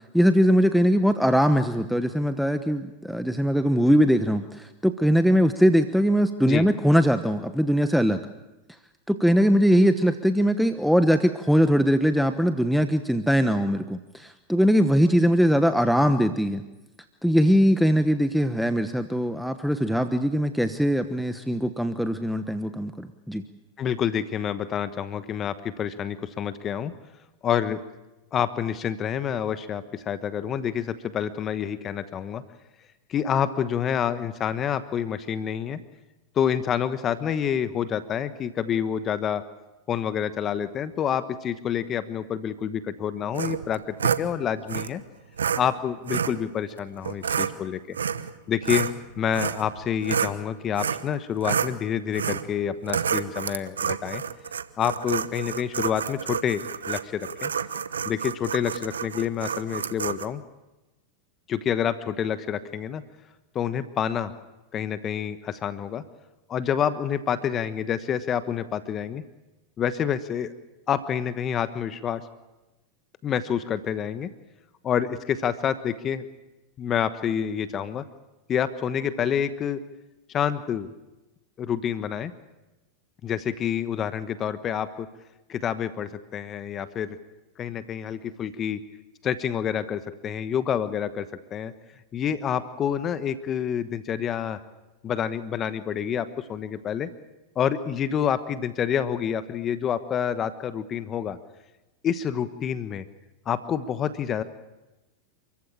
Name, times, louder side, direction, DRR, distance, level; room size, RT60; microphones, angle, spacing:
voice 1, 0.1-8.2 9.1-16.6 17.2-23.4, equal, ahead, 9 dB, 1.1 m, -21 dB
voice 2, 23.8-26.9 27.4-27.8 28.3-32.4 33.1-35.8 36.3-39.4 39.9-45.0 45.6-48.0 48.5-48.9 49.2-54.2 54.8-57.5 58.0-60.4 61.5-63.0 63.5-64.3 64.7-66.0 66.5-69.2 69.8-70.5 70.9-72.2 73.2-74.3 74.8-76.2 76.8-78.0 78.5-79.8 80.3-80.9 81.6-82.3 83.2-85.1 85.5-87.2 87.6-88.8 89.2-91.3 91.5-91.7 92.1-94.6 95.0-97.1 97.5-101.4 102.0-103.0 103.5-104.4, left 8 dB, 35° left, 12 dB, 1.2 m, -28 dB
Sawing wood, 43.3-44.2 44.7-44.9 45.4-45.6 46.1-46.4 47.0-47.5 47.9-48.3 48.6-50.4 50.8-51.1 51.4-51.7 52.1-52.5 52.9-60.3, right 7 dB, 90° right, 1.0 m, -28 dB
28.5 x 14.5 x 8.9 m, 1.0 s
hypercardioid pair, 100°, 0 cm